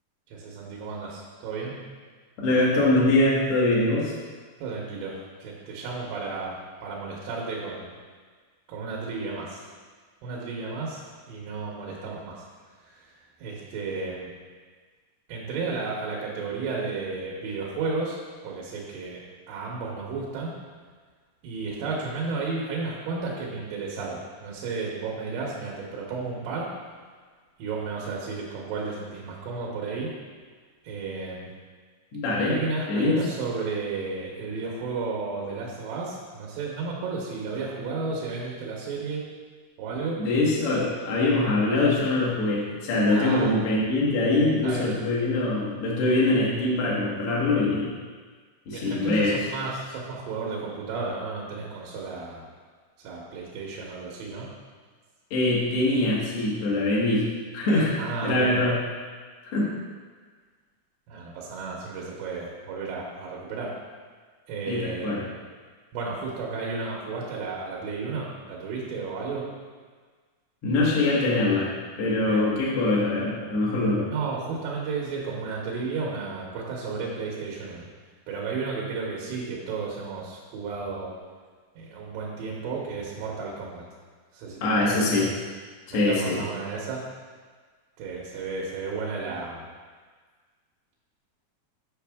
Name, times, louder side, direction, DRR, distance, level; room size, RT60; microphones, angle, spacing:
voice 1, 0.3-1.8 4.6-7.9 8.7-9.7 10.2-12.4 12.8-14.3 15.3-19.2 19.5-20.5 21.4-26.7 27.6-30.1 30.8-31.5 32.4-39.2 39.8-40.2 43.1-43.5 44.6-44.9 48.7-52.4 53.0-54.5 58.0-58.6 61.1-63.7 64.5-65.3 65.9-69.4 72.2-72.4 74.1-77.9 78.3-81.1 81.8-83.8 84.3-85.2 85.9-87.0 88.0-89.6, right 4 dB, 85° right, -3 dB, 3.1 m, -33 dB
voice 2, 2.4-4.1 32.1-32.6 32.9-33.2 40.2-47.9 48.7-49.4 55.3-57.3 57.5-58.8 59.5-59.7 64.7-65.2 70.6-71.7 72.0-74.1 84.6-85.3 85.9-86.4, left 2 dB, 70° left, -5 dB, 1.3 m, -23 dB
8.1 x 5.8 x 3.5 m, 1.5 s
omnidirectional pair, 4.8 m